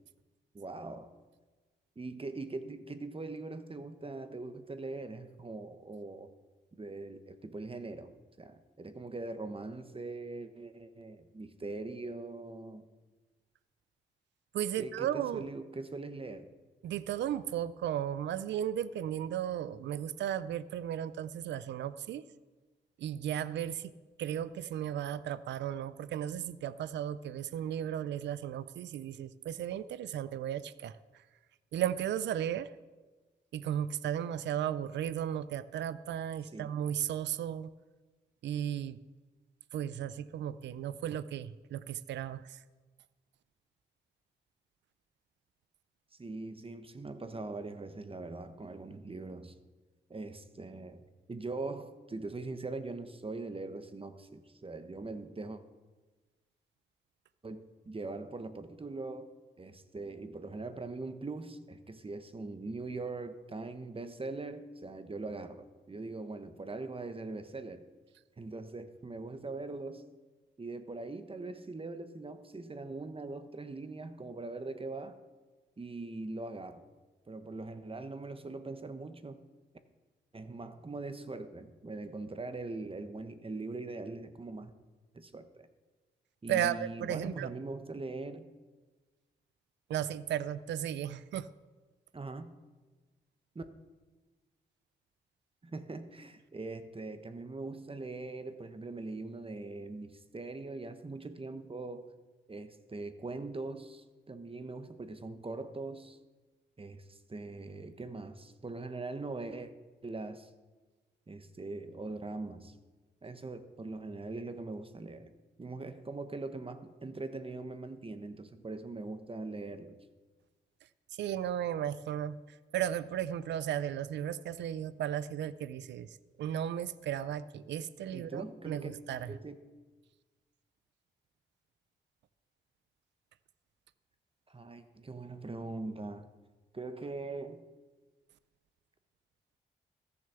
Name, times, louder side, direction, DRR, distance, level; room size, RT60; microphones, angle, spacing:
voice 1, 0.5-1.1 2.0-6.3 6.7-8.1 8.4-12.8 14.7-16.5 36.5-36.7 46.2-49.5 50.1-55.6 57.4-59.3 59.6-67.9 68.4-70.0 70.6-75.2 75.8-76.8 77.3-79.4 80.3-84.7 85.1-85.7 86.4-88.5 92.1-92.6 93.5-93.6 95.6-102.1 102.5-106.2 106.8-109.7 110.0-110.5 111.3-112.7 113.2-115.3 115.6-120.0 128.1-128.9 129.3-129.6 134.5-136.3 136.7-137.7, right 3 dB, 30° right, 9 dB, 1.1 m, -41 dB
voice 2, 14.5-15.5 16.8-22.2 23.0-23.9 24.2-31.2 31.7-32.7 33.5-37.7 38.4-39.0 39.7-42.6 86.5-87.5 89.9-91.5 121.1-129.3, right 10 dB, 85° right, 16 dB, 0.4 m, -35 dB
14.0 x 6.9 x 6.8 m, 1.3 s
cardioid pair, 55°, 18 cm